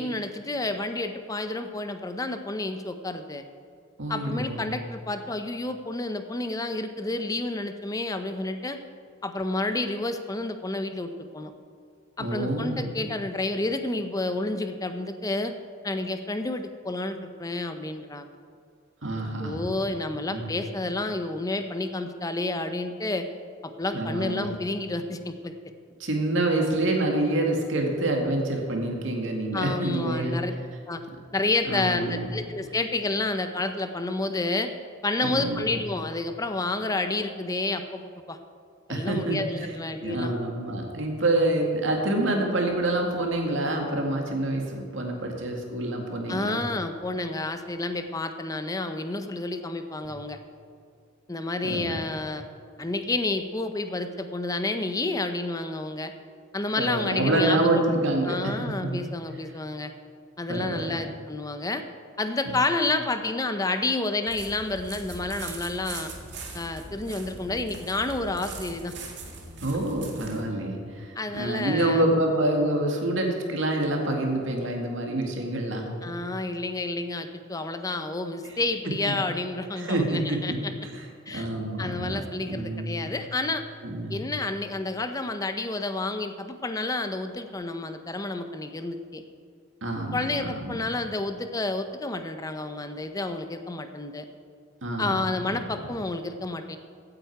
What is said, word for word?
நெனச்சுட்டு வண்டி எடுத்து பாதி தூரம் போயின பிறகு தான் அந்த பொண்ணு எந்திச்சு உட்காருது. அப்புறமேல் ம். கண்டக்டர் பார்த்து, "ஐய்யய்யோ! பொண்ணு இந்த பொண்ணு இங்க தான் இருக்குது. லீவுன்னு நெனச்சோமே" அப்படின்னு சொல்லிட்டு, அப்புறம் மறுபடியும் ரிவர்ஸ் பண்ணி அந்த பொண்ண வீட்ல விட்டுட்டு போனோம். அப்புறம் அந்த பொண்ணுட்ட ஓ! கேட்டாரு டிரைவர், "எதுக்கு நீ இப்ப ஒளிஞ்சுகிட்ட?" அப்படின்னதுக்கு, "நான் இன்னைக்கு என் ஃப்ரெண்டு வீட்டுக்கு போலான்ட்டு இருக்கிறேன்" அப்படின்றாங்க. ஆஹா! அச்சோ! நம்மலாம் பேசுனதெல்லாம் இவ உண்மையாவே பண்ணி காமிச்சுட்டாளே அப்படின்ட்டு, அப்பலாம் கண்ணெல்லாம் ஆ. பிதுங்கிட்டு வந்துச்சு எங்களுக்கு. சின்ன வயசுலயே நெறைய ரிஸ்க் எடுத்து அட்வென்ச்சர் பண்ணியிருக்கீங்க நீங்க. ஆமா. இல்லையா? நெறைய அ நெறைய த அந்த ஆ. சின்ன சின்ன சேட்டைகள்லாம் அந்த காலத்துல பண்ணும்போது, பண்ணும்போது ம். பண்ணிடுவோம். அதுக்கப்புறம் வாங்குற அடி இருக்குதே! அப்பப்பப்பா! அதெல்லாம் முடியாதுங்க அந்த மாதிரிலாம். ஆமா. இப்ப அ திரும்ப அந்த பள்ளிக்கூடம்லாம் போனீங்களா? அப்புறமா சின்ன வயசு போன படிச்ச ஸ்கூல்லாம் ஆ போனீங்களா? போனேங்க. ஆசிரியர்லாம் போய் பார்த்தேன் நானு. அவங்க இன்னும் சொல்லி சொல்லி காமிப்பாங்க அவங்க. இந்த மாரி அ ஆ. "அன்னைக்கே நீ பூவ போய் பறிச்ச பொண்ணு தானே நீயி?" அப்படின்னுவாங்க அவங்க. அந்த அ மாரிலாம் அவங்க அவ்வளோ அடிக்கடி ஞாபகம் ஞாபகம் வச்சிருக்காங்க. ஆ பேசுவாங்க, பேசுவாங்கங்க. அதெல்லாம் நல்லா இது பரவால்ல. பண்ணுவாங்க. அந்த காலம்லாம் பார்த்தீங்கன்னா, அந்த அடி, உதைலாம் இல்லாம இருந்தா, இந்த மாரிலாம் நம்மளாலாம் அ திரிஞ்சு வந்திருக்க முடியாது. இன்னைக்கு நானும் ஒரு ஆசிரியை தான். ஓ! பரவாயில்லையே. அ அதனால நீங்க உங்க ப ப உங்க ஸ்டூடண்ட்ஸ்க்குலாம் இதெல்லாம் பகிர்ந்துப்பீங்களா? இந்த மாரி விஷயங்கள்லாம்? ஆ இல்லைங்க, இல்லைங்க. அச்சச்சோ! அவ்வளோதான். "ஓ! மிஸ்ஸே இப்படியா?" அப்படின்ருவாங்க அவங்க. ஆமா, அந்த ஆமா. மாரிலாம் சொல்லிக்கிறது ம். கிடையாது. ஆனா, ம். என்ன அன்னை அந்த காலத்துல நம்ம அந்த அடி, உத வாங்கி தப்பு பண்ணாலும் அத ஒத்துக்கிட்டோம் நம்ம. அந்த திறமை நமக்கு அன்னைக்கு இருந்துச்சு. ஆமா, குழந்தைங்க தப்பு ஆமா. பண்ணாலும் அத ஒத்துக்க ஒத்துக்க மாட்டேன்றாங்க அவங்க. அந்த இது அவங்களுக்கு இருக்க மாட்டேன்து. ஆ அந்த ஆமா. மனப்பக்குவம் அவங்களுக்கு இருக்க மாட்டேங்குது.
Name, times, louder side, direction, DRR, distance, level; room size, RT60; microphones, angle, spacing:
voice 1, 0.0-3.4 4.1-8.8 9.2-11.5 12.2-15.5 15.8-18.3 19.4-23.3 23.6-25.5 29.5-30.5 30.9-31.0 31.3-34.7 35.0-38.4 38.9-40.3 46.3-50.4 51.3-52.4 52.8-56.1 56.5-57.8 58.2-59.9 60.4-61.8 62.2-66.1 66.5-68.9 71.2-72.0 76.0-80.7 81.3-81.5 81.8-83.6 84.1-89.2 90.1-94.3 95.0-96.8, left 2 dB, 20° left, 8 dB, 0.6 m, -30 dB
voice 2, 4.0-4.6 12.2-13.0 19.0-19.8 20.3-20.5 23.9-24.5 26.0-30.3 31.7-32.3 35.2-35.6 38.9-39.8 40.0-46.6 50.0-50.1 51.6-52.0 56.8-58.4 58.8-59.0 60.5-61.0 62.5-62.6 69.6-75.9 78.4-78.5 79.1-79.2 79.8-80.6 80.9-81.1 81.3-82.2 82.5-83.1 83.8-84.2 89.8-90.8 94.8-95.2, right 1 dB, 80° right, 1 dB, 2.1 m, -27 dB
sound 1, 64.3-70.4, right 3 dB, 60° right, 1.9 m, -41 dB
16.0 x 8.8 x 4.7 m, 2.3 s
head